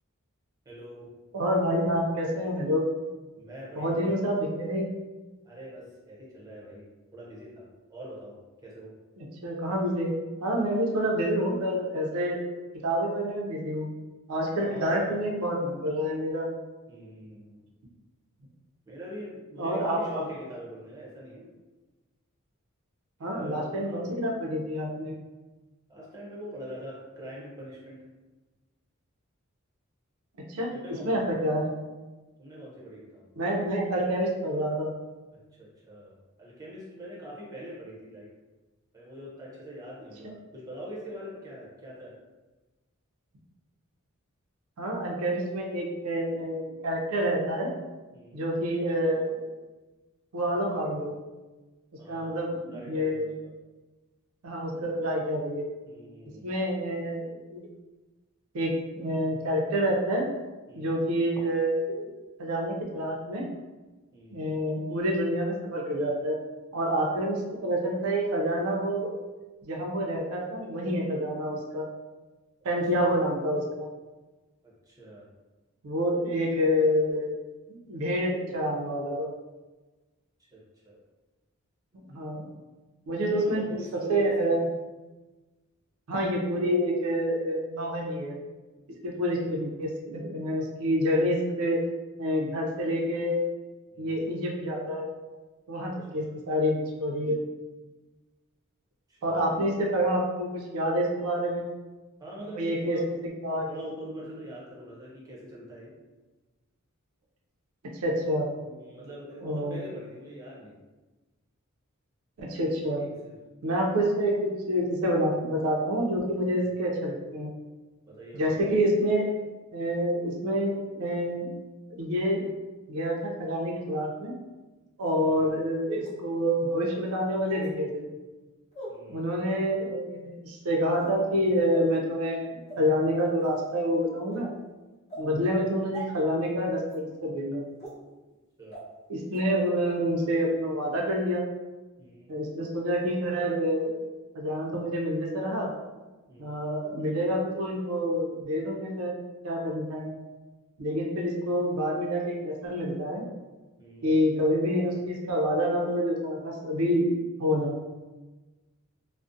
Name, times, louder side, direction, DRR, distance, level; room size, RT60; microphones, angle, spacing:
voice 1, 0.7-1.1 3.4-4.2 5.4-6.8 7.1-7.6 7.9-8.9 14.6-15.3 16.9-17.6 18.9-21.5 23.2-24.1 25.9-28.0 30.7-31.4 32.4-33.2 35.6-38.3 38.9-42.1 48.1-48.5 52.0-53.5 55.8-56.5 60.7-61.0 64.1-64.4 73.0-73.2 74.6-75.3 80.5-81.0 83.2-84.6 89.4-89.6 93.9-94.4 96.1-96.3 99.1-99.6 102.2-103.1 103.7-106.0 108.6-110.8 113.0-113.4 116.5-116.8 118.1-118.6 125.2-125.5 128.9-129.2 138.6-138.8 142.0-142.3 146.3-146.6 153.8-154.1, equal, 15° right, -5 dB, 0.6 m, -43 dB
voice 2, 1.3-2.9 3.8-4.9 9.2-10.1 10.4-12.4 12.8-13.9 14.3-16.5 19.6-20.2 23.2-25.1 30.5-31.7 33.4-34.9 44.8-47.7 48.3-49.4 50.3-51.1 52.1-53.2 54.4-55.7 56.4-57.7 58.5-60.3 60.8-62.0 62.4-63.5 64.3-66.4 66.7-69.1 69.6-71.8 72.6-73.9 75.8-77.3 77.7-79.3 82.1-82.5 83.1-83.6 84.1-84.7 86.1-88.3 89.0-91.8 92.2-93.4 94.0-95.2 95.7-97.4 99.2-101.7 102.5-103.0 103.4-103.7 108.0-108.5 109.4-109.8 112.4-113.0 113.6-117.5 118.3-119.3 119.7-121.5 121.9-122.4 122.9-124.4 125.0-128.1 129.1-132.5 132.8-134.5 135.2-137.6 139.1-141.4 142.3-143.9 144.3-145.7 146.4-149.1 149.4-150.1 150.8-153.2 154.0-157.7, equal, 80° right, -1 dB, 0.5 m, -27 dB
sound 1, 125.0-125.1 126.0-126.1 127.5-127.7 128.7-128.9 129.7-129.9 130.9-131.2 131.7-132.0 132.7-132.8 133.4-133.6 134.3-134.4 135.1-135.2 135.9-136.0 136.9-137.0 137.8-137.9 138.7-138.8 139.3-139.4, right 2 dB, 30° left, 0.7 m, -41 dB
2.4 x 2.0 x 2.5 m, 1.2 s
head